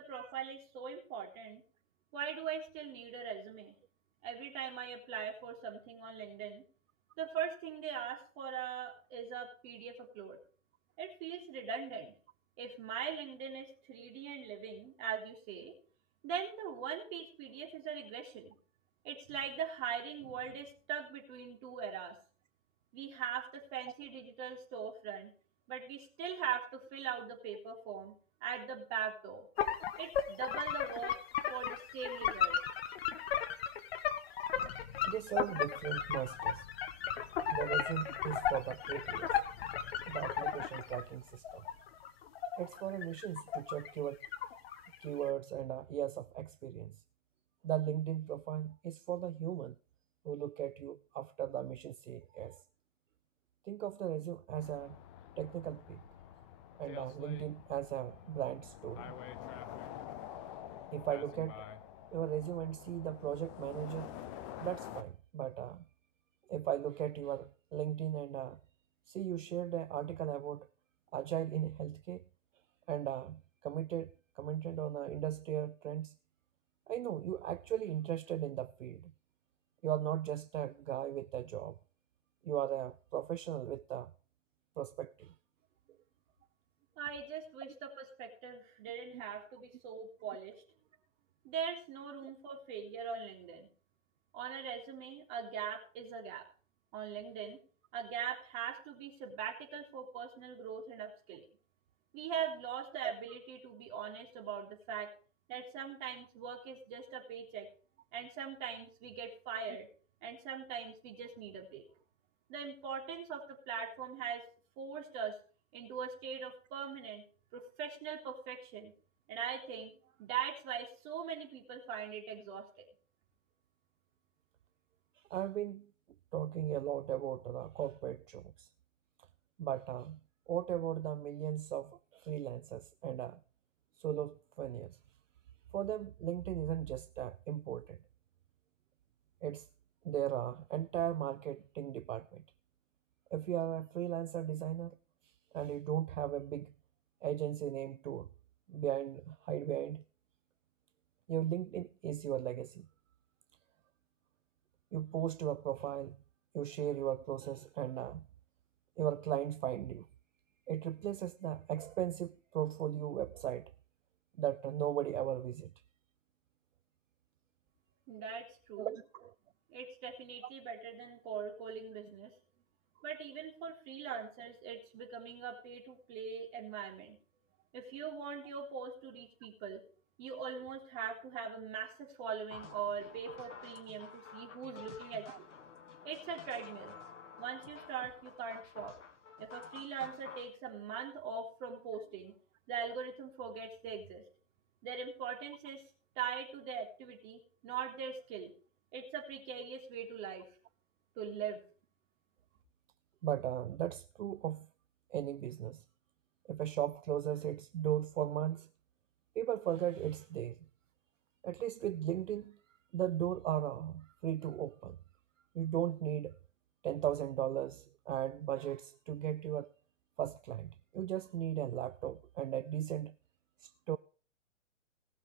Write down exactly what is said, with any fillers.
Profile is so important. Why do I still need a resume? Every time I apply for something on LinkedIn, the first thing they ask for a, is a P D F upload. It feels redundant. If my LinkedIn is three D and living, as you say, then the one page P D F is a regression. It's like the hiring world is stuck between two eras. We have the fancy digital storefront, but we still have to fill out the paper form at the back door. It's double the work for the same result. They serve different masters. The resume is for the A T S, the application tracking system. It's for machines to check your keywords and uh, years of experience. The LinkedIn profile is for the human who look at you after the machine say yes. Think of the resume as a technical peak and uh, Tail LinkedIn slate, as a brand story. highway traffic, If I look passing at by. your resume and see the project manager, that's fine. But uh, if I look at your LinkedIn and uh, see you shared an article about agile in healthcare and uh, committed commented on uh, industrial trends, I know you actually interested in the field. You are not just a guy with a job. You are a professional with a perspective. I just wish the perspective didn't have to be so polished. There's no room for failure on LinkedIn. On a resume, a gap is a gap. On LinkedIn, a gap has to be sabbatical for personal growth and upskilling. We have lost the ability to be honest about the fact that sometimes work is just a paycheck, and sometimes we get fired, and sometimes we just need a break. The importance of the platform has forced us into a state of permanent professional perfection, and I think that's why so many people find it exhausting. I've been talking a lot about the corporate jobs, but uh, what about the millions of freelancers and uh, solopreneurs? For them, LinkedIn isn't just uh, important; it's their uh, entire marketing department. If you are a freelancer designer and you don't have a big agency name to behind hide behind, your LinkedIn is your legacy. You post your profile, you share your process, and uh, your clients find you. It replaces the expensive portfolio website that nobody ever visit. That's true. It's definitely better than cold calling business. But even for freelancers, it's becoming a pay to play environment. If you want your post to reach people, you almost have to have a massive following or pay for premium to see who's looking at you. It's a treadmill. Once you start, you can't stop. If a freelancer takes a month off from posting, the algorithm forgets they exist. Their importance is tied to their activity, not their skill. It's a precarious way to life, to live. But uh, that's true of any business. If a shop closes its doors for months, people forget it's there. At least with LinkedIn, the door are uh, free to open. You don't need ten thousand dollars ad budgets to get your first client. You just need a laptop and a decent store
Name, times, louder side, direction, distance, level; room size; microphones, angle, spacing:
voice 1, 0.0-1.6 2.1-3.7 4.2-6.6 7.2-10.4 11.0-12.1 12.6-15.7 16.2-18.5 19.0-22.1 22.9-25.3 25.7-28.1 28.4-29.5 30.0-31.2 31.5-32.6 87.0-90.6 91.4-93.7 94.3-96.5 96.9-97.6 97.9-101.5 102.1-105.1 105.5-107.7 108.1-109.9 110.2-111.8 112.5-114.4 114.8-115.3 115.7-117.2 117.5-118.9 119.3-119.9 120.2-122.9 168.1-169.0 169.7-172.3 173.0-177.2 177.7-179.8 180.2-185.5 186.0-186.9 187.4-188.9 189.4-192.3 192.7-194.2 194.8-195.8 196.2-198.5 198.9-200.4 201.2-201.6, right 7 dB, 35° right, 3.6 m, -41 dB
sound 1, 29.6-41.0 41.4-44.0 44.2-45.0, left 9 dB, 50° left, 1.3 m, -35 dB
voice 2, 35.1-36.7 37.5-39.3 40.1-41.6 42.6-44.2 45.0-46.9 47.6-49.7 50.3-52.6 53.7-55.0 55.4-56.0 56.8-59.2 60.9-61.6 62.1-64.2 64.6-65.8 66.5-68.6 69.1-70.7 71.1-72.2 72.9-74.1 74.4-76.1 76.9-79.1 79.8-81.8 82.4-84.1 84.8-85.3 89.1-89.2 103.0-103.1 125.3-125.9 126.3-128.7 129.6-130.2 130.5-133.4 134.0-135.0 135.7-138.0 139.4-139.7 140.0-142.4 143.3-145.0 145.5-146.7 147.2-148.3 148.7-150.0 151.3-152.9 154.9-156.2 156.5-158.2 159.0-160.1 160.7-163.7 164.4-165.7 168.8-169.3 170.4-170.5 185.3-185.4 203.2-204.7 205.1-205.8 206.5-208.7 209.4-210.6 211.4-212.6 212.9-215.0 215.5-216.4 216.8-219.7 220.2-223.1 223.6-224.0, right 11 dB, 70° right, 0.5 m, -37 dB
sound 2, 54.6-65.0, left 11 dB, 25° left, 0.7 m, -48 dB
sound 3, 182.5-190.5, left 6 dB, 65° left, 2.0 m, -51 dB
18.0 x 7.0 x 4.9 m
hypercardioid pair, 130°, 40 cm